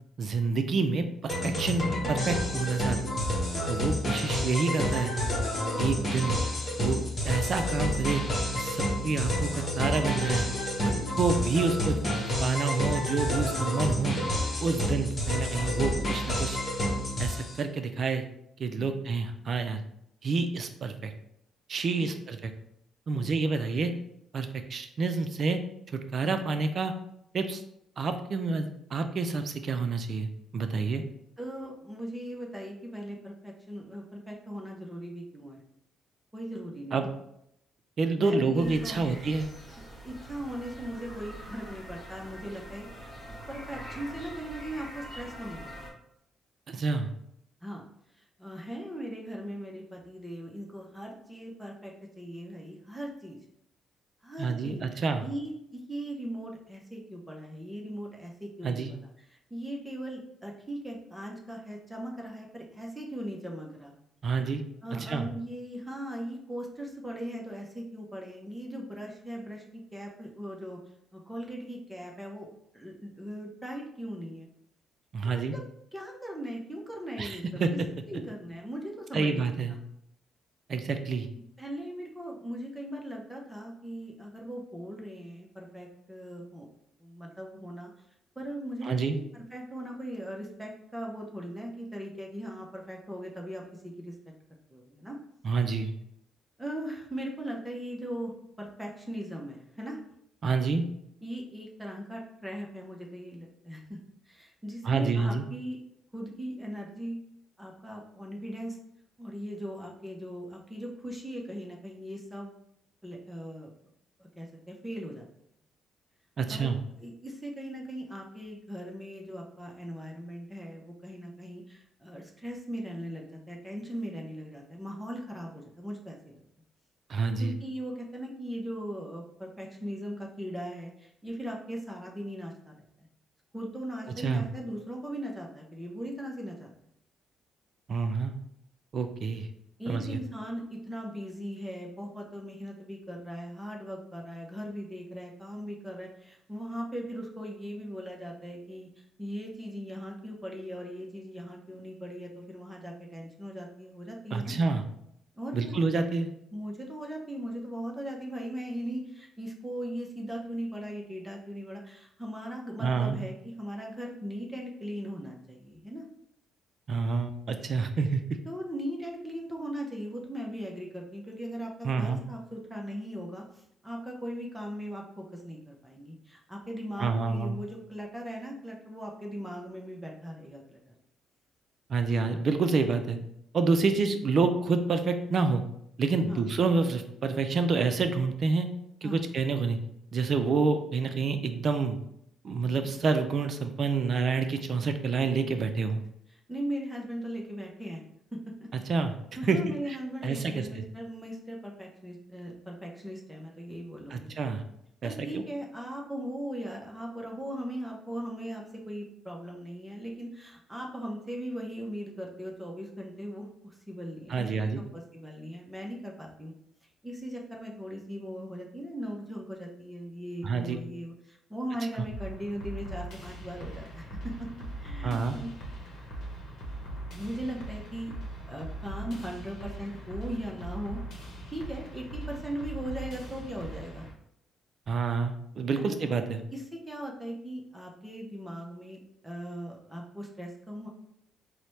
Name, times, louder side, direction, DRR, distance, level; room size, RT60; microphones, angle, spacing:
voice 1, 0.2-3.0 3.7-5.1 5.8-6.4 6.8-8.2 8.5-10.5 10.8-14.2 14.6-16.6 17.2-18.2 18.6-19.8 20.2-21.1 21.7-22.4 23.1-23.9 24.3-25.6 26.1-26.9 27.3-27.6 28.0-30.3 30.5-31.0 36.9-37.1 38.0-39.5 46.7-47.1 54.4-55.2 58.6-58.9 64.2-64.6 64.9-65.3 75.1-75.6 77.2-77.7 79.1-79.8 80.7-81.3 88.8-89.2 95.4-95.9 100.4-100.8 104.8-105.4 116.4-116.8 127.1-127.5 134.2-134.4 137.9-138.3 138.9-139.5 139.9-140.2 154.3-154.8 155.5-156.3 162.8-163.2 166.9-168.2 171.8-172.2 177.0-177.5 181.9-183.2 183.5-185.6 186.0-188.7 189.0-189.8 190.1-192.0 192.4-196.0 198.9-199.1 199.5-200.0 200.2-200.8 204.1-204.6 205.0-205.4 214.3-214.8 220.4-220.8 225.0-225.4 234.9-236.4, right 4 dB, 55° right, 7 dB, 0.4 m, -28 dB
sound 1, 1.3-17.6, left 1 dB, 40° left, 0.8 m, -29 dB
voice 2, 31.4-35.6 36.3-37.1 38.2-39.1 39.8-45.8 47.6-47.8 48.4-53.4 54.2-63.9 64.4-70.8 71.1-72.5 72.7-74.5 75.2-77.8 78.1-79.6 81.6-86.7 87.0-87.9 88.4-89.0 89.3-94.1 94.7-95.2 96.6-100.0 101.2-104.0 104.3-105.8 106.1-107.2 107.6-108.8 109.2-112.5 113.0-113.7 114.2-115.2 116.5-116.7 117.0-126.4 127.4-133.1 133.5-136.7 139.8-154.5 155.4-155.8 156.5-166.1 168.5-173.4 173.8-180.8 186.3-186.5 189.0-189.3 196.3-198.0 198.3-198.7 199.4-204.3 205.0-216.5 217.0-224.3 224.8-225.5 227.1-228.1 228.4-231.0 231.5-234.1 235.7-235.9 236.5-239.0 239.2-240.9, equal, 10° right, -1 dB, 0.6 m, -39 dB
sound 2, 38.6-45.9, equal, 25° left, 1.3 m, -44 dB
sound 3, 222.1-234.1, right 1 dB, 75° left, 0.8 m, -41 dB
4.1 x 2.1 x 3.1 m, 0.77 s
cardioid pair, 90°, 0 cm